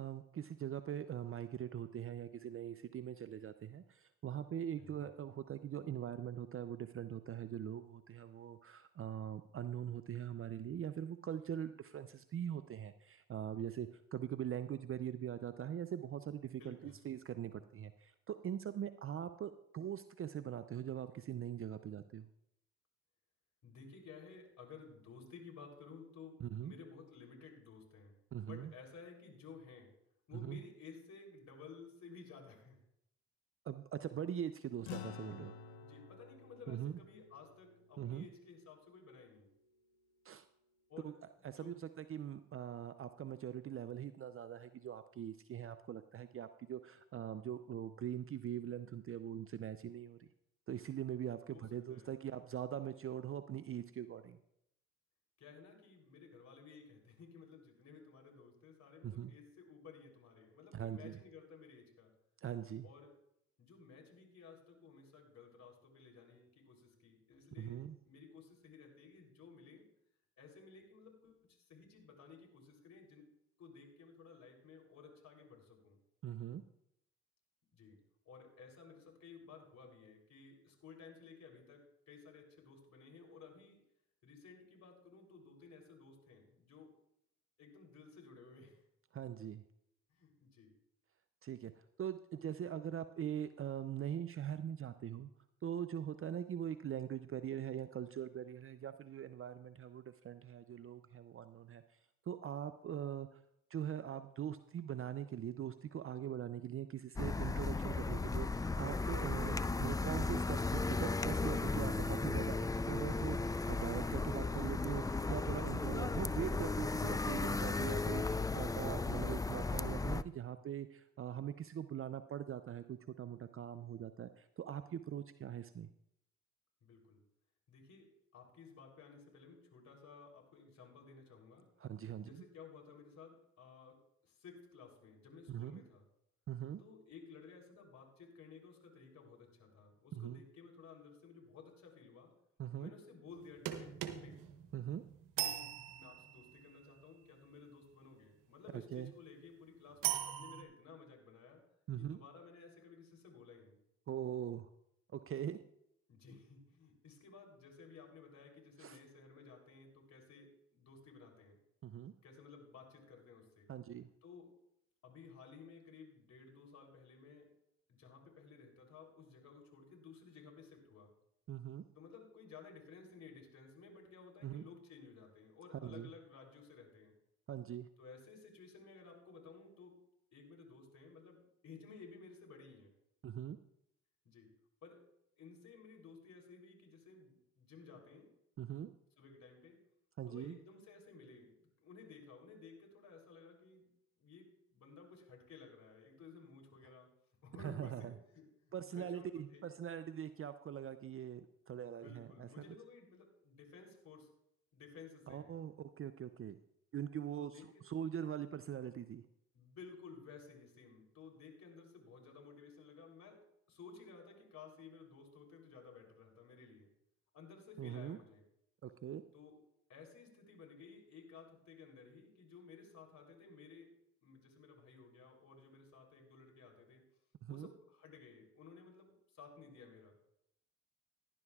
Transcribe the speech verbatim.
किसी जगह पे अ, माइग्रेट होते हैं या किसी नई सिटी में चले जाते हैं, वहाँ पे एक जो अ, होता है कि जो एनवायरनमेंट होता है वो डिफरेंट होता है, जो लोग होते हैं वो अ, अननोन होते हैं हमारे लिए या फिर वो कल्चरल डिफरेंसेस भी होते हैं। अ, जैसे कभी-कभी लैंग्वेज बैरियर भी आ जाता है, ऐसे बहुत सारी डिफिकल्टीज़ फेस करनी पड़ती हैं। तो इन सब में आप दोस्त कैसे बनाते हो जब आप किसी नई जगह पे जाते हो? देखिए क्या है, अगर दोस्ती की बात करूँ तो हुँ, हुँ। मेरे बहुत लिमिटेड दोस्त हैं। हुँ, बट हुँ। ऐसा है कि जो हैं, वो हुँ, हुँ। मेरी एज से डबल से भी ज़्यादा हैं। अब अच्छा बड़ी एज के दोस्त आप ऐसे बोल रहे हो? जी, पता नहीं क्यों मतलब हुँ, ऐसे हुँ। कभी आज तक हुँ, अपनी हुँ। एज के हिसाब से कोई बना ही नहीं। और तो अ, ऐसा जो भी हो सकता है कि उम, अ, आपका मैच्योरिटी लेवल ही इतना ज़्यादा है कि जो आपकी एज के हैं, आपको लगता है कि आपकी जो अ, जो अ, ब्रेन की वेवलेंथ होती है, वो उनसे मैच ही नहीं हो रही। तो इसीलिए मे बी आपके हो बड़े सकता दोस्त है। हैं कि आप ज़्यादा मैच्योर्ड हो अपनी एज के अकॉर्डिंग। क्या है ना कि मेरे घरवाले भी यही कहते हैं कि मतलब जितने भी तुम्हारे दोस्त हैं सारे हुँ, मतलब हुँ। एज से ऊपर ही है तुम्हारे। मतलब हाँ कोई जी। मैच ही नहीं करता मेरी एज का। हाँ जी। और जो मैच भी किया आज तक वो हमेशा गलत रास्तों पे ले जाने की कोशिश की। हुँ, इसलिए हुँ। मेरी कोशिश यही रहती है कि जो मिले, ऐसे मिले कि मतलब कुछ सही चीज़ बताने की कोशिश करें जिनको देख के मैं थोड़ा लाइफ में और अच्छा आगे बढ़ सकूँ। हुँ, हुँ। जी, और ऐसा मेरे साथ कई बार हुआ भी है कि स्कूल टाइम से लेके अभी तक कई सारे अच्छे दोस्त बने हैं। और अभी रिसेंट की बात करूँ तो दो तीन ऐसे दोस्त हैं जो एकदम दिल से जुड़े हुए हैं। हाँ जी। जी। ठीक है। तो जैसे अगर आप ए अ, नए शहर में जाते हो, तो जो होता है ना कि वो एक लैंग्वेज बैरियर है या कल्चरल बैरियर है या फिर जो एनवायरनमेंट है वो डिफरेंट है, जो लोग हैं वो अननोन है। तो आप अ, जो है आप दोस्ती बनाने के लिए, दोस्ती को आगे बढ़ाने के लिए, किसी से इंट्रोडक्शन करने के लिए आप अ, वो कौन-से स्टेप्स लेते हो? कैसे होती है आप आप ये बताइए? क्योंकि लोग जो अ, डायरेक्ट जाके बात कर लेते हैं, उसमें आप थोड़ा अ, वो वेट करते हैं स्टेप्स के लिए या फिर ऐसे अ, कभी-कभी ऐसा होता है ना कि जहाँ पे अ, हमें किसी को बुलाना पड़ जाता है, कोई छोटा-मोटा काम हो जाता है। तो आपकी अप्रोच क्या है इसमें? बिल्कुल। देखिए, आपकी इस बात पे आने से पहले मैं छोटा-सा आपको एग्ज़ाम्पल देना चाहूँगा। हाँ जी, हाँ जी। जैसे क्या हुआ था मेरे साथ अ, सिक्स्थ क्लास में जब मैं हुँ, स्कूल हुँ। में था। हुँ, हुँ। तो एक लड़का ऐसा था, बातचीत करने का उसका तरीका बहुत अच्छा था। हुँ, उसको हुँ। देख के मैं थोड़ा अंदर से मुझे बहुत अच्छा फ़ील हुआ। हुँ, तो मैंने हुँ। उससे बोल दिया डायरेक्ट कि हुँ, हुँ। मैं आपसे दोस्ती करना चाहता हूँ, क्या तुम मेरे दोस्त बनोगे? मतलब इस ओके। चीज़ को लेके पूरी क्लास में सबने मेरा इतना मज़ाक बनाया हुँ, कि हुँ। दोबारा मैंने ऐसे कभी किसी से बोला ही नहीं। ओह! ओके। जी। इसके बाद जैसे अभी आपने बताया कि जैसे नए शहर में जाते हैं तो कैसे दोस्ती बनाते हैं, हुँ, हुँ। कैसे मतलब बातचीत करते हैं उससे। हाँ जी। तो अभी हाल ही में करीब डेढ़ दो साल पहले मैं जहाँ पे पहले रहता था उस जगह को छोड़ के दूसरी जगह पे शिफ्ट हुआ। हुँ, हुँ। तो मतलब कोई ज़्यादा डिफरेंस नहीं है डिस्टेंस में, बट क्या होता है हुँ, कि हुँ। लोग चेंज हो जाते हैं और हाँ जी। अलग-अलग राज्यों से रहते हैं। हाँ जी। तो ऐसे सिचुएशन में अगर आपको बताऊँ तो एक मेरे दोस्त हैं, मतलब ऐज में ये भी मेरे से बड़े ही हैं। हुँ, हुँ। जी, पर इनसे मेरी दोस्ती ऐसे हुई कि जैसे जिम जाते हैं हुँ, हुँ। सुबह के टाइम पे, हाँ तो जी। एकदम से ऐसे मिले। उन्हें देखा, उन्हें देख के थोड़ा ऐसा लगा कि ये बंदा कुछ हटके लग रहा है। एक तो ऐसे मूंछ वगैरह और ऊपर से सच पर्सनैलिटी बताऊँ देख पर्सनैलिटी देख के आपको लगा कि ये थोड़े अलग हैं, बिल्कुल, ऐसा मुझे लगा कुछ? कोई मतलब डिफेंस फ़ोर्स डिफेंस से ओह! हैं। Okay, okay, okay. उनकी वो तो देख के सो सोल्जर वाली पर्सनैलिटी थी। बिल्कुल वैसे ही सेम। तो देख के अंदर से बहुत ज़्यादा मोटिवेशन लगा। मैं सोच ही रहा था कि काश ये मेरे दोस्त होते तो ज़्यादा बेटर रहता मेरे लिए। अंदर से हुँ, फ़ील आया हुँ। मुझे। ओके। तो ऐसी स्थिति बन गई एक आध हफ्ते के अंदर ही कि जो मेरे साथ आते थे, मेरे म, जैसे मेरा भाई हो गया और जो मेरे साथ एक दो लड़के आते थे, वो हुँ, सब हट गए। उन्होंने मतलब साथ नहीं दिया मेरा।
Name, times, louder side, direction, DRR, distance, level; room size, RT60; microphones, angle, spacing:
voice 1, 0.0-22.3 26.4-26.7 28.3-28.7 30.3-30.6 33.7-35.5 36.7-36.9 38.0-38.3 40.2-40.5 41.0-41.1 41.4-50.3 50.7-54.4 59.0-59.3 60.7-61.1 62.4-62.9 67.6-68.0 76.2-76.6 89.1-89.6 91.4-91.7 92.0-95.3 95.6-101.8 102.3-103.4 103.7-108.5 108.8-125.9 131.8-132.4 135.5-135.8 136.5-136.8 140.2-140.4 142.6-142.9 144.7-145.0 148.7-149.1 151.9-152.2 154.1-154.7 155.1-155.6 158.8-159.0 161.8-162.1 163.7-164.1 171.5-171.8 174.4-174.7 175.7-176.1 177.5-177.9 183.2-183.6 188.6-188.9 190.2-190.6 197.6-198.1 198.7-202.5 205.3-206.6 206.9-209.2 217.8-218.2 218.8-219.2 227.4-227.7, right 10 dB, 45° right, 11 dB, 0.6 m, -42 dB
voice 2, 4.8-5.1 16.6-16.9 23.6-28.1 28.4-29.9 30.3-32.8 35.8-39.5 40.9-41.7 51.5-51.6 51.9-52.1 55.4-62.1 62.8-63.1 63.6-67.8 68.0-69.8 70.4-73.3 73.6-76.0 77.7-78.0 78.3-81.8 82.1-83.8 84.2-86.9 87.6-88.8 90.1-90.7 126.8-127.2 127.7-131.6 132.2-134.0 134.2-136.0 136.8-142.3 142.8-144.4 145.4-151.6 152.0-153.8 156.1-161.6 162.2-163.7 164.2-164.5 165.0-167.5 167.9-171.1 172.0-177.1 178.0-180.0 180.3-182.9 184.3-184.5 184.8-185.0 185.4-188.3 189.2-189.8 190.3-193.9 194.2-197.1 197.4-199.6 201.7-204.3 204.7-205.5 207.4-207.8 209.5-213.4 213.7-216.9 217.3-218.4 219.3-219.6 219.9-223.9 224.2-227.0 227.5-230.2, left 5 dB, 60° left, 1 dB, 3.5 m, -56 dB
sound 1, 34.9-39.5, left 7 dB, 90° left, 0.7 m, -51 dB
sound 2, 107.2-120.2, left 3 dB, 10° left, 0.4 m, -35 dB
sound 3, 143.7-146.6 150.0-150.6, right 12 dB, 80° right, 1.1 m, -39 dB
18.0 x 11.0 x 2.4 m, 0.77 s
hypercardioid pair, 50°, 31 cm